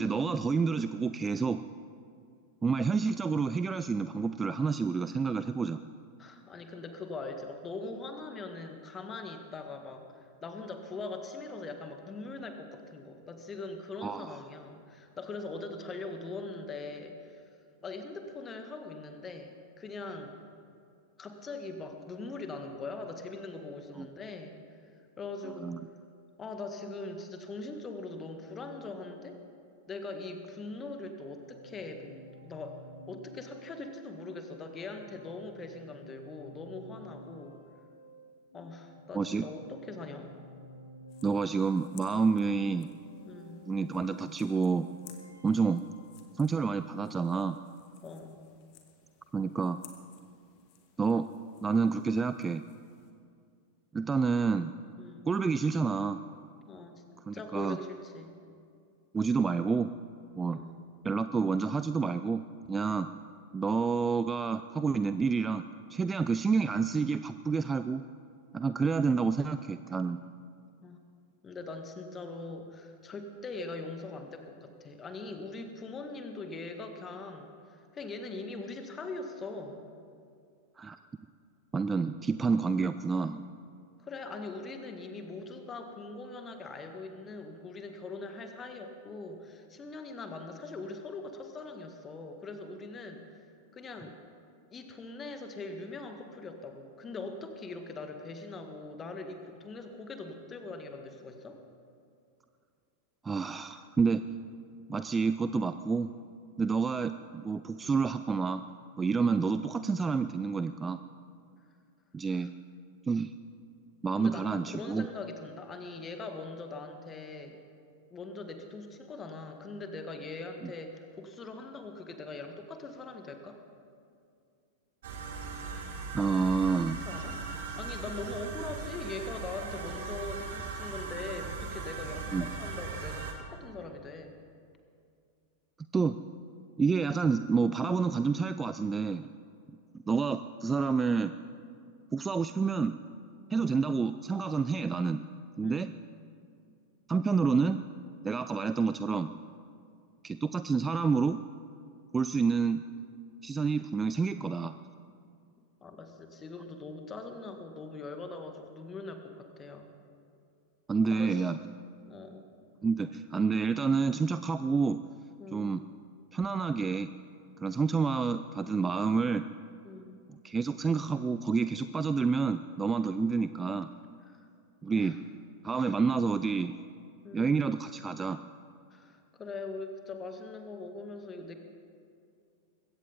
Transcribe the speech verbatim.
너가 더 힘들어질 거고 계속 정말 현실적으로 해결할 수 있는 방법들을 하나씩 우리가 생각을 해보자. 아니 근데 그거 알지? 막 너무 화나면은 가만히 있다가 막 나 혼자 부하가 치밀어서 약간 막 눈물 날 것 같은 거. 나 지금 그런 아. 상황이야. 나 그래서 어제도 자려고 누웠는데 아니 핸드폰을 하고 있는데 그냥 갑자기 막 눈물이 나는 거야. 나 재밌는 거 보고 있었는데. 그래가지고 아 나 지금 진짜 정신적으로도 너무 불안정한데 내가 이 분노를 또 어떻게 나 어떻게 삭혀야 될지도 모르겠어. 나 얘한테 너무 배신감 들고 너무 화나고 아 나 어, 진짜 지금 어떻게 사냐? 너가 지금 마음이 음, 문이 완전 닫히고 엄청 상처를 많이 받았잖아. 어, 그러니까 너 나는 그렇게 생각해. 일단은 음, 꼴보기 싫잖아. 어, 진짜 그러니까 보기 싫지. 오지도 말고 뭐 연락도 먼저 하지도 말고 그냥 너가 하고 있는 일이랑 최대한 그 신경이 안 쓰이게 바쁘게 살고 약간 그래야 된다고 생각해. 나는 근데 난 진짜로 절대 얘가 용서가 안 될 것 같아. 아니 우리 부모님도 얘가 그냥 그냥 얘는 이미 우리 집 사위였어. 완전 딥한 관계였구나. 그래 아니 우리는 이미 모두가 공공연하게 알고 있는 우리는 결혼을 할 사이였고 십 년이나 만나 사실 우리 서로가 첫사랑이었어. 그래서 우리는 그냥 이 동네에서 제일 유명한 커플이었다고. 근데 어떻게 이렇게 나를 배신하고 나를 이 고- 동네에서 고개도 못 들고 다니게 만들 수가 있어? 아 근데 맞지, 그것도 맞고. 근데 너가 뭐 복수를 하거나 뭐 이러면 너도 똑같은 사람이 되는 거니까 이제 좀 마음을 근데 난 또 그런 가라앉히고. 생각이 든다. 아니 얘가 먼저 나한테 먼저 내 뒤통수 친 거잖아. 근데 내가 얘한테 복수를 한다고 그게 내가 얘랑 똑같은 사람이 될까? 아 그렇지 않아? 아니 난 너무 억울하지. 얘가 나한테 먼저 뒤통수 친 건데 어떻게 내가 얘랑 음. 똑같이 한다고 내가 똑같은 사람이 돼? 또 이게 약간 뭐 바라보는 관점 차이일 것 같은데 너가 그 사람을 복수하고 싶으면 해도 된다고 생각은 해 나는. 근데 응. 한편으로는 내가 아까 말했던 것처럼 이렇게 똑같은 사람으로 볼 수 있는 시선이 분명히 생길 거다. 아, 나 진짜 지금도 너무 짜증나고 너무 열받아가지고 눈물 날 것 같아요. 안 돼, 야. 알았어. 어, 근데 안 돼. 일단은 침착하고 응, 좀 편안하게 그런 상처받은 마음을 응. 계속 생각하고 거기에 계속 빠져들면 너만 더 힘드니까 우리 다음에 만나서 어디 응. 여행이라도 같이 가자. 그래, 우리 진짜 맛있는 거 먹으면서 이거 내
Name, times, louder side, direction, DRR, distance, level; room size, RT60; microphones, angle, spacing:
voice 1, 0.0-1.6 2.6-5.8 14.0-14.3 24.0-24.1 25.6-25.8 39.1-39.4 41.2-42.9 43.7-44.9 45.4-45.9 46.4-47.6 49.3-49.8 51.0-51.3 51.6-52.6 53.9-54.7 55.3-56.2 57.3-57.8 59.1-59.9 60.4-60.6 61.0-62.4 62.7-63.1 63.5-65.6 65.9-68.0 68.5-70.2 80.8-81.0 81.7-83.4 103.2-104.2 104.9-106.1 106.6-108.6 109.0-111.0 112.1-112.5 113.1-113.3 114.0-115.1 120.6-120.7 126.1-127.0 132.3-132.5 135.9-136.2 136.8-139.3 140.1-141.3 142.1-142.9 143.5-145.2 145.6-145.9 147.1-147.8 148.2-149.3 150.2-151.4 152.1-152.8 153.4-154.8 160.9-161.6 162.8-165.0 165.5-165.8 166.3-167.1 167.6-169.4 170.4-173.9 174.8-175.2 175.6-176.7 177.3-178.4, right 5 dB, 15° right, 12 dB, 0.4 m, -29 dB
voice 2, 6.2-10.1 10.4-17.4 17.8-20.3 21.2-24.6 25.2-25.7 26.4-29.4 29.9-32.2 32.4-32.8 33.1-37.6 38.5-40.3 43.3-43.6 48.0-48.5 55.0-55.3 56.7-56.9 57.3-58.4 60.5-60.8 70.8-71.0 71.4-79.8 84.0-93.2 93.7-94.2 94.7-101.6 107.8-108.0 112.4-112.5 114.2-117.6 118.1-123.6 127.1-127.4 127.7-134.4 143.5-143.8 145.6-146.0 155.8-159.9 161.1-161.4 162.1-162.5 165.4-165.7 169.8-170.2 174.3-174.5 174.9-175.2 175.9-176.1 177.2-177.5 178.9-181.5, left 3 dB, 20° left, 5 dB, 1.8 m, -42 dB
sound 1, 31.4-46.0, equal, 75° left, 1.7 m, -52 dB
sound 2, 41.1-53.1, left 10 dB, 45° left, 1.7 m, -60 dB
sound 3, 125.0-133.3, right 4 dB, 60° right, 2.0 m, -39 dB
21.5 x 16.5 x 4.0 m, 2.3 s
figure-of-eight pair, 90°, 0 cm